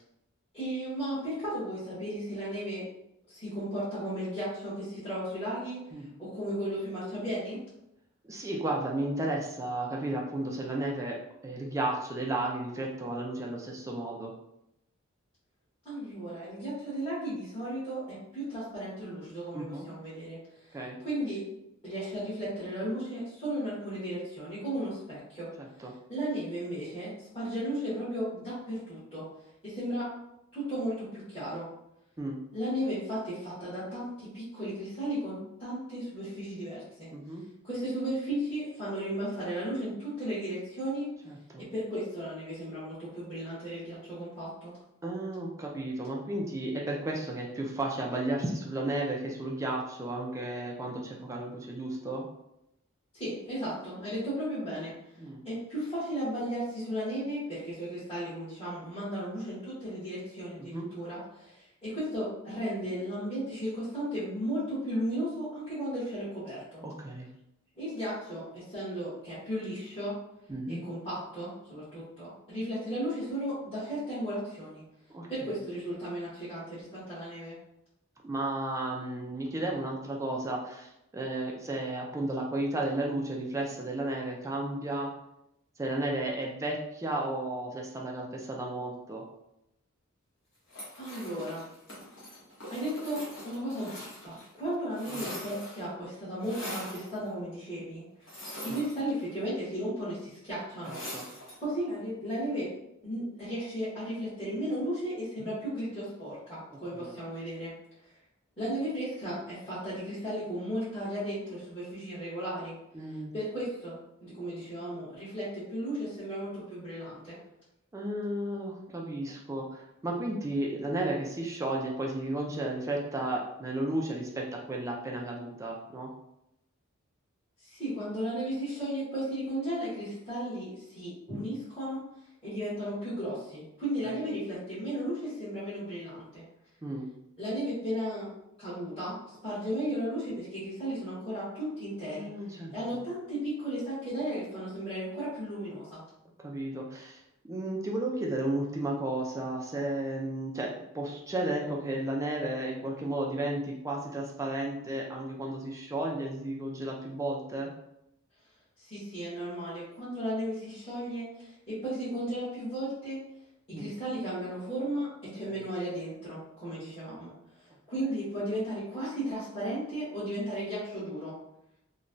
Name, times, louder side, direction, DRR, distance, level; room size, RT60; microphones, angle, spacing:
voice 1, 0.5-2.8 3.3-5.8 6.2-7.6 15.8-20.4 20.7-21.4 21.8-25.5 26.1-29.2 29.6-30.1 30.5-31.7 32.5-37.1 37.6-41.1 41.7-44.8 53.1-54.9 55.4-66.8 67.8-70.1 70.7-74.8 75.3-77.6 91.0-91.6 92.7-98.0 98.3-101.0 101.6-102.7 103.0-107.7 108.6-112.8 113.3-117.4 127.6-132.0 132.4-136.4 137.4-138.3 138.6-142.3 142.7-146.0 158.8-163.2 163.7-167.3 167.6-171.3, equal, 25° left, -15 dB, 1.3 m, -35 dB
voice 2, 8.2-11.2 11.4-14.3 19.5-19.9 20.7-21.0 25.6-25.9 32.2-32.4 37.1-37.4 41.3-41.6 45.0-52.2 55.2-55.4 60.6-60.9 66.8-67.3 70.5-70.8 75.1-75.6 78.2-85.1 85.8-89.3 95.1-95.4 98.7-98.8 100.9-101.3 105.4-105.6 106.7-107.2 112.9-113.3 117.9-126.1 131.3-131.4 134.0-134.2 136.8-137.1 142.1-143.0 146.4-147.2 147.4-157.7 163.7-163.9 165.5-165.6, right 1 dB, 15° right, -1 dB, 0.3 m, -33 dB
sound 1, 90.7-94.5 94.7-95.9 96.4-97.1 98.2-99.4 100.8-101.6, left 1 dB, 60° left, 1.2 m, -42 dB
3.0 x 2.2 x 2.5 m, 0.83 s
head